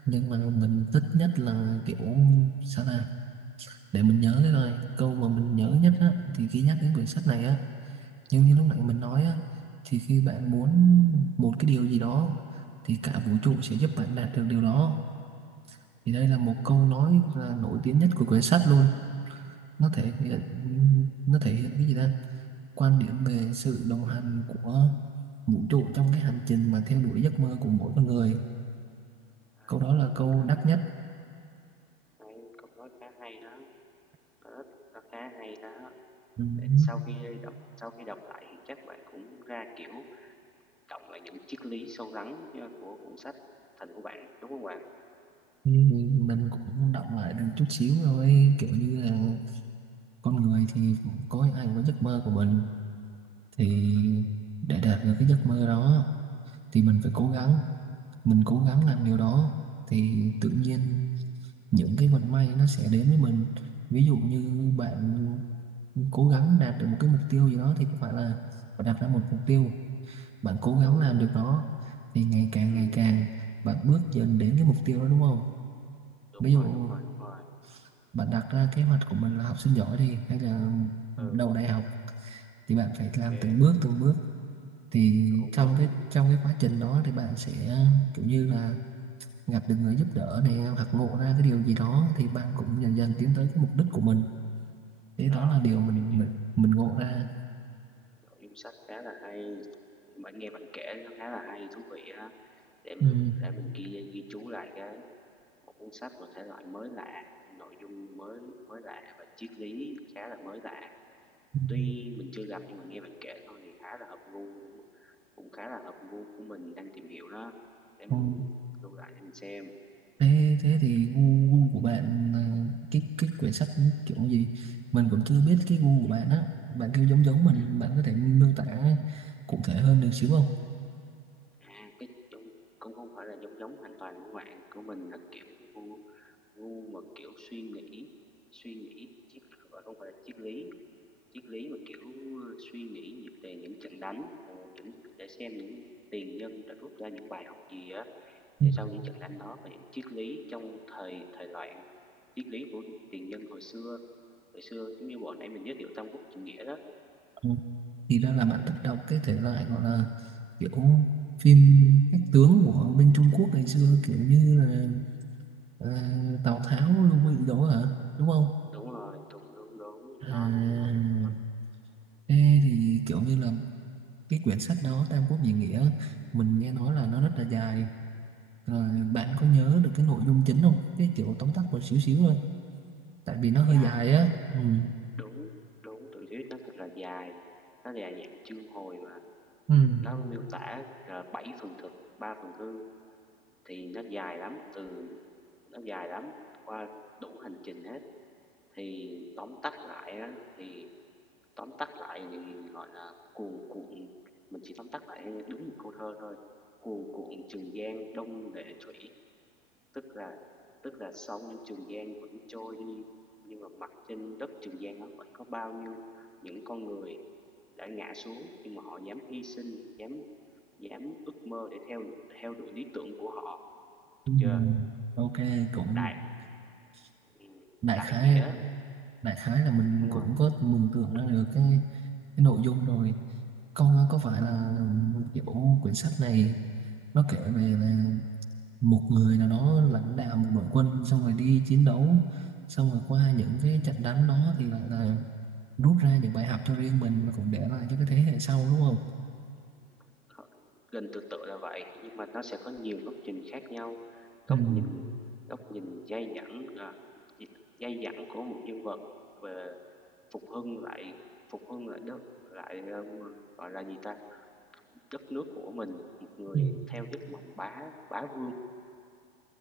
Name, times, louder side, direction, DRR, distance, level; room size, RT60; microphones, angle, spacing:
voice 1, 0.1-3.1 3.6-7.7 8.3-9.4 9.8-15.0 15.7-15.8 16.1-19.0 19.3-22.2 22.8-25.0 25.5-28.4 29.7-30.8 36.4-36.9 45.6-49.5 50.2-52.7 53.6-54.3 54.6-56.1 56.7-57.7 58.2-59.6 59.9-61.0 61.7-63.5 63.9-65.4 65.9-68.4 68.8-69.8 70.1-73.3 73.6-75.5 76.4-77.0 78.1-81.8 82.2-84.2 84.9-88.8 89.5-94.3 95.2-97.3 103.0-103.4 111.5-111.9 118.1-118.4 120.2-130.5 148.6-148.8 157.4-157.6 158.1-160.3 160.6-161.1 161.4-165.1 165.8-168.5 170.2-171.4 172.3-173.7 174.3-177.9 178.7-182.5 183.3-184.9 189.7-190.1 224.3-224.9 225.2-226.1 227.8-228.4 229.2-232.0 232.4-233.2 233.8-236.6 237.1-238.2 238.8-245.3 245.8-249.0 254.5-254.8 266.5-266.9, right 8 dB, 20° right, 6 dB, 1.4 m, -24 dB
voice 2, 29.6-30.7 32.2-33.7 34.4-34.6 34.9-35.9 36.6-40.3 40.9-43.3 43.8-44.8 53.9-54.1 59.0-59.2 70.8-71.1 72.7-73.0 76.3-77.4 81.2-81.5 83.3-83.6 85.4-86.0 95.3-96.2 98.3-99.7 100.1-102.3 102.8-103.1 103.4-105.0 105.8-110.9 111.7-117.5 118.0-118.6 118.8-119.7 131.6-132.5 132.8-138.1 138.5-140.7 141.4-145.8 146.1-151.9 152.4-154.0 154.5-156.8 168.7-171.3 183.7-184.1 185.2-185.5 185.8-187.4 187.8-189.2 190.0-191.9 192.2-192.8 193.6-195.2 195.7-196.3 196.7-196.9 197.2-198.0 198.7-200.9 201.6-204.1 204.5-206.4 206.8-209.1 209.9-210.4 210.8-213.1 213.4-217.2 217.8-220.3 220.8-221.2 221.4-223.6 224.4-224.6 225.9-226.3 227.3-227.6 227.9-228.5 230.0-230.3 250.3-255.1 255.5-256.9 257.4-257.5 257.8-259.0 259.4-259.8 260.3-261.2 261.5-262.2 262.5-264.4 265.1-266.0 266.4-268.5, left 1 dB, ahead, 3 dB, 2.6 m, -43 dB
28.5 x 22.0 x 9.2 m, 2.4 s
figure-of-eight pair, 110°, 30 cm